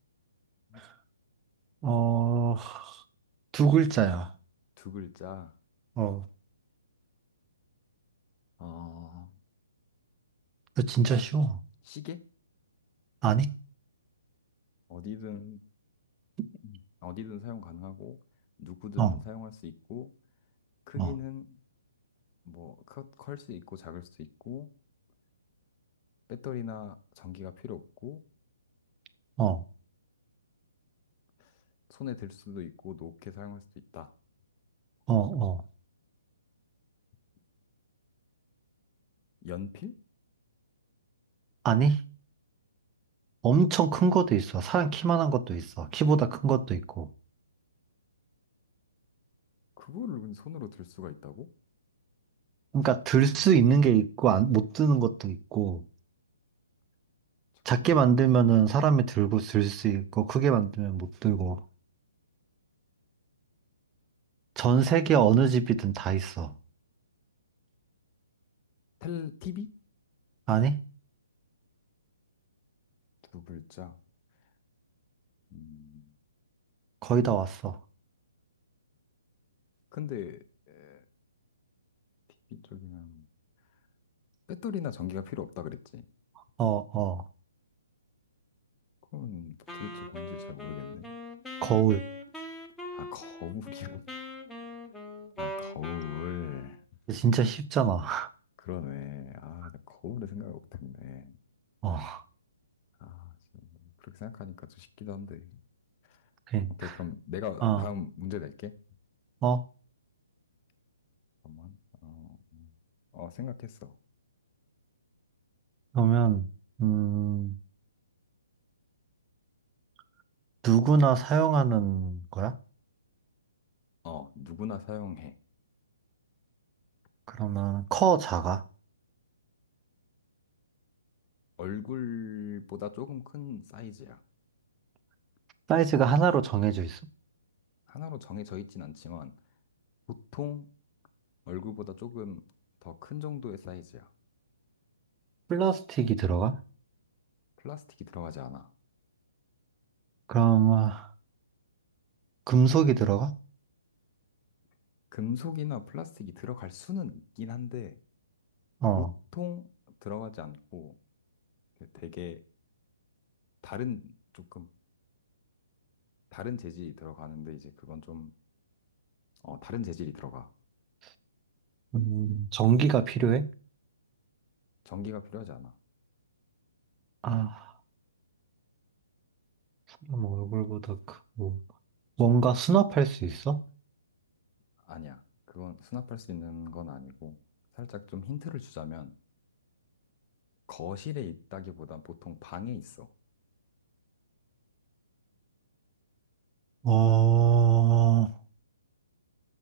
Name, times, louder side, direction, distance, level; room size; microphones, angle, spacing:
voice 1, 1.8-3.0 3.5-4.3 6.0-6.2 10.8-11.6 13.2-13.5 16.4-16.5 19.0-19.2 21.0-21.1 29.4-29.6 35.1-35.6 41.6-42.0 43.4-47.1 52.7-55.8 57.7-61.6 64.6-66.5 70.5-70.8 77.0-77.8 86.6-87.2 91.6-92.0 97.1-98.3 101.8-102.2 106.5-106.9 107.6-107.8 109.4-109.6 115.9-116.5 116.8-117.6 120.6-122.5 127.3-128.6 135.7-137.0 145.5-146.6 150.3-151.1 152.5-153.3 158.8-159.1 171.9-173.5 177.2-177.6 180.1-181.6 182.2-183.6 196.8-198.3, right 7 dB, 15° right, 0.6 m, -24 dB
voice 2, 4.8-5.5 8.6-9.3 11.9-12.2 14.9-15.6 16.6-18.2 18.6-20.1 20.9-21.6 22.4-24.7 26.3-28.2 31.4-31.5 31.9-33.6 33.9-34.1 39.4-39.9 49.8-51.5 57.7-58.1 69.0-69.7 73.3-74.0 75.5-76.1 79.9-81.0 82.5-83.3 84.5-86.1 89.1-91.1 92.9-94.0 95.4-96.8 98.6-101.4 103.0-103.3 103.7-105.6 106.1-106.2 106.7-108.7 111.4-112.7 113.1-113.9 124.0-125.3 131.6-134.2 137.9-139.3 140.1-140.7 141.5-142.4 142.8-144.1 147.6-148.7 155.1-157.9 159.0-159.1 159.3-159.7 160.0-160.9 161.9-162.4 163.6-164.7 166.3-168.3 169.4-170.5 174.8-175.7 184.9-185.2 185.5-187.4 187.7-189.1 190.7-193.1, left 9 dB, 30° left, 0.8 m, -39 dB
Wind instrument woodwind instrument, 89.7-96.8, left 1 dB, 10° left, 1.0 m, -41 dB
6.9 x 5.6 x 6.1 m
hypercardioid pair, 150°, 0 cm